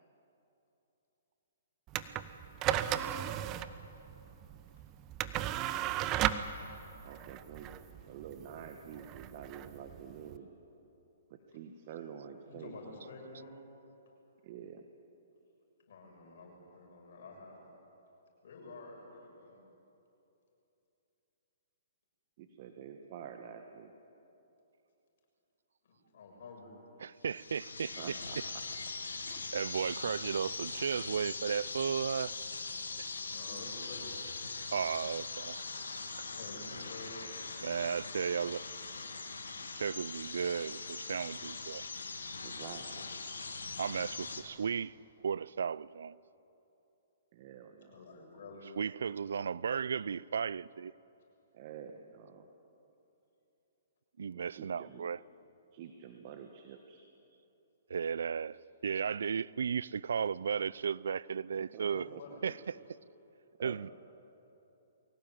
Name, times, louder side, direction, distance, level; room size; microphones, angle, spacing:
sound 1, 1.9-10.4, right 12 dB, 30° right, 0.9 m, -36 dB
voice 1, 7.0-7.7 8.1-10.5 11.3-12.8 14.4-14.8 22.4-23.9 27.8-28.6 29.3-29.9 42.2-43.0 47.3-48.2 51.5-52.5 54.3-55.1 55.7-57.1 61.6-62.4 63.6-63.9, right 8 dB, 45° right, 1.6 m, -48 dB
voice 2, 12.5-13.6 15.9-17.7 18.4-19.6 25.8-27.1 33.3-34.1 36.3-37.2 47.9-48.7 61.9-62.7, left 3 dB, 60° left, 6.8 m, -50 dB
voice 3, 27.0-28.4 29.5-32.3 34.7-35.6 36.2-36.3 37.6-38.6 39.8-41.8 43.8-44.9 45.2-46.2 48.6-50.9 54.2-55.2 57.9-58.6 58.8-62.1 62.4-62.8 63.6-63.9, right 6 dB, 75° right, 0.4 m, -35 dB
sound 2, 27.2-44.4, left 4 dB, 85° left, 2.3 m, -41 dB
23.0 x 17.0 x 9.3 m
hypercardioid pair, 130°, 0 cm